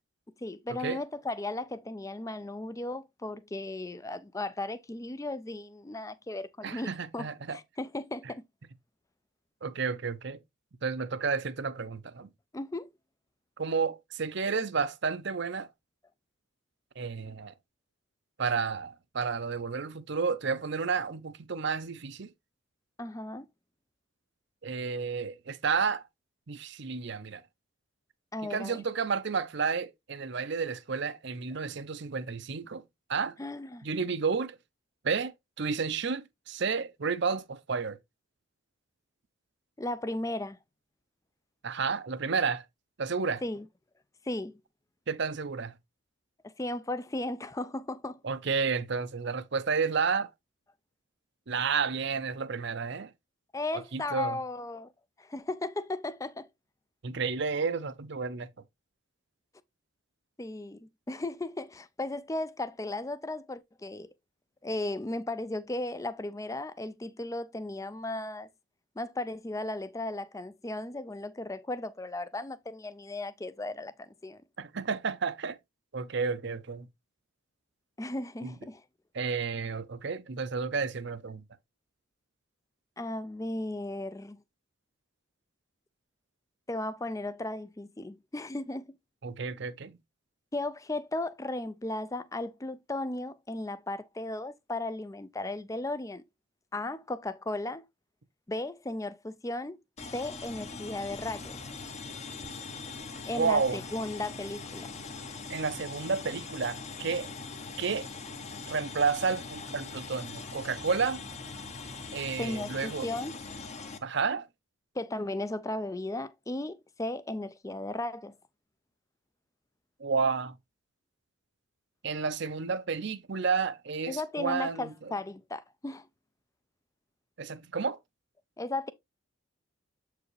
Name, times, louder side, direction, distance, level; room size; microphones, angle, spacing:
voice 1, 0.4-8.4 12.5-12.9 23.0-23.5 28.3-28.8 33.4-33.8 39.8-40.6 43.4-43.7 44.2-44.6 46.4-48.2 53.5-54.9 55.2-56.5 60.4-64.1 64.6-68.5 69.0-74.4 78.0-78.8 83.0-84.4 86.7-88.9 90.5-96.2 96.7-97.8 98.5-99.8 100.1-101.6 103.3-104.9 112.4-113.4 115.0-118.3 124.1-126.1 128.6-128.9, left 2 dB, 15° left, 0.4 m, -36 dB
voice 2, 6.6-7.6 9.6-10.4 10.8-12.3 13.6-15.7 17.0-17.5 18.4-22.3 24.6-26.0 26.5-27.4 28.4-32.8 33.1-33.4 33.8-34.6 35.0-38.0 41.6-42.6 43.0-43.4 45.1-45.7 48.2-50.3 51.5-53.1 53.7-54.4 57.0-58.5 74.6-75.6 75.9-76.9 78.4-78.5 79.1-81.4 89.2-90.0 103.4-103.8 105.5-107.3 107.8-108.1 108.7-111.2 112.1-113.1 114.0-114.5 120.0-120.5 122.0-124.9 127.4-128.0, right 5 dB, 55° right, 0.6 m, -31 dB
sound 1, 100.0-114.0, left 4 dB, 30° left, 0.8 m, -42 dB
7.6 x 4.7 x 3.1 m
head